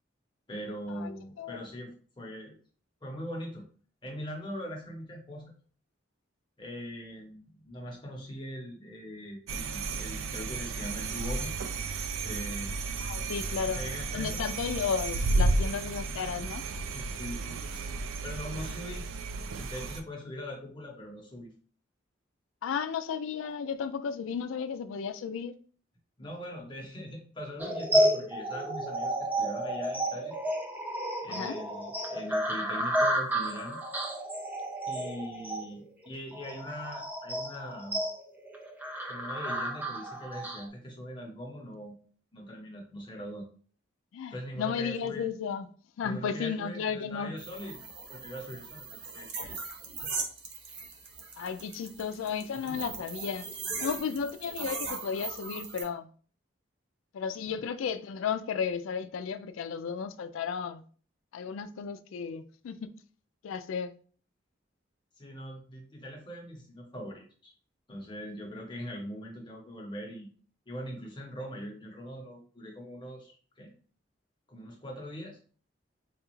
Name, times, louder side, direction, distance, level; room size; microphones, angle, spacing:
voice 1, 0.5-2.6 3.0-3.7 4.0-5.5 6.6-11.6 12.2-12.8 13.7-14.4 16.9-17.8 18.2-19.0 19.6-21.5 26.2-30.3 31.2-33.8 34.9-38.0 39.1-42.0 42.3-43.4 44.3-45.3 46.0-47.8 48.1-49.6 52.7-52.8 57.5-57.6 65.2-67.5 67.9-70.3 70.7-73.7 74.5-75.4, equal, 25° left, 0.8 m, -41 dB
voice 2, 1.4-1.7 13.0-13.9 14.1-16.7 22.6-25.5 31.3-31.6 44.1-45.7 46.0-47.3 51.4-53.5 53.8-56.1 57.1-60.8 61.3-63.0 63.4-63.9, left 6 dB, 85° left, 0.3 m, -34 dB
sound 1, 9.5-20.0, right 3 dB, 90° right, 0.4 m, -33 dB
sound 2, 27.6-40.6, right 1 dB, 10° right, 0.4 m, -31 dB
sound 3, 47.4-55.8, right 4 dB, 65° right, 0.8 m, -40 dB
4.0 x 2.3 x 3.0 m
head